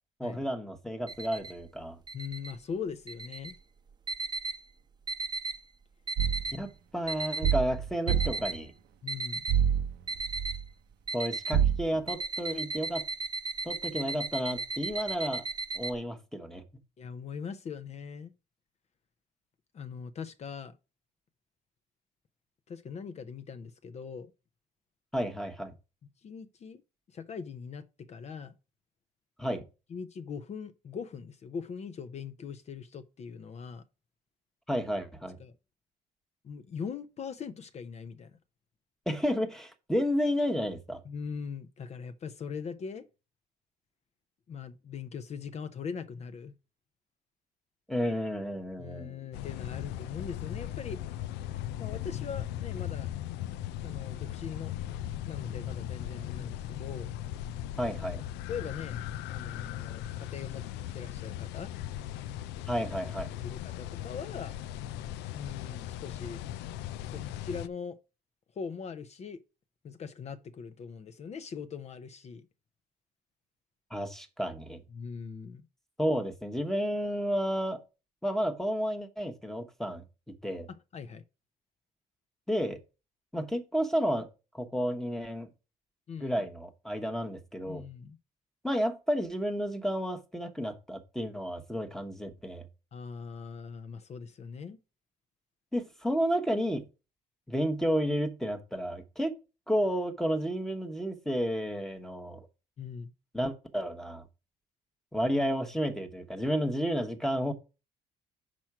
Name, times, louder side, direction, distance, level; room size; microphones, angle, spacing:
voice 1, 0.2-2.0 6.5-8.7 11.1-13.0 13.6-15.4 15.7-16.6 25.1-25.7 29.4-29.6 34.7-35.4 39.1-41.0 47.9-49.1 57.8-58.2 62.7-63.3 73.9-74.8 76.0-77.8 78.2-80.0 80.4-80.7 82.5-82.8 83.3-84.3 84.5-85.5 86.2-87.8 88.6-92.6 95.7-96.8 97.5-99.3 99.7-102.4 103.3-104.2 105.1-107.5, equal, 5° left, 1.1 m, -31 dB
sound 1, 1.1-1.5 2.1-2.5 3.1-3.5 4.1-4.6 5.1-5.6 6.1-6.6 7.1-7.6 8.1-8.6 9.1-9.6 10.1-10.6 11.1-11.6 12.1-15.9, right 3 dB, 25° right, 0.7 m, -36 dB
voice 2, 2.1-3.5 9.0-9.4 17.0-18.3 19.7-20.8 22.7-24.3 26.2-26.8 27.1-28.5 29.9-33.8 35.4-35.5 36.4-38.4 41.0-43.0 44.5-46.5 48.8-51.1 51.8-53.1 53.8-54.7 55.3-57.1 58.5-59.0 59.3-60.6 60.9-61.7 63.3-64.5 65.3-66.4 67.0-68.0 68.6-69.4 69.8-72.5 74.9-75.7 80.9-81.2 86.1-86.4 87.7-88.2 92.9-94.8 102.8-103.1, left 6 dB, 40° left, 0.7 m, -41 dB
sound 2, 6.2-6.5 7.4-8.5 9.5-10.6 11.5-12.0, right 9 dB, 85° right, 0.8 m, -27 dB
sound 3, 49.3-67.7, left 12 dB, 90° left, 0.4 m, -38 dB
6.1 x 4.5 x 5.9 m
cardioid pair, 110°, 17 cm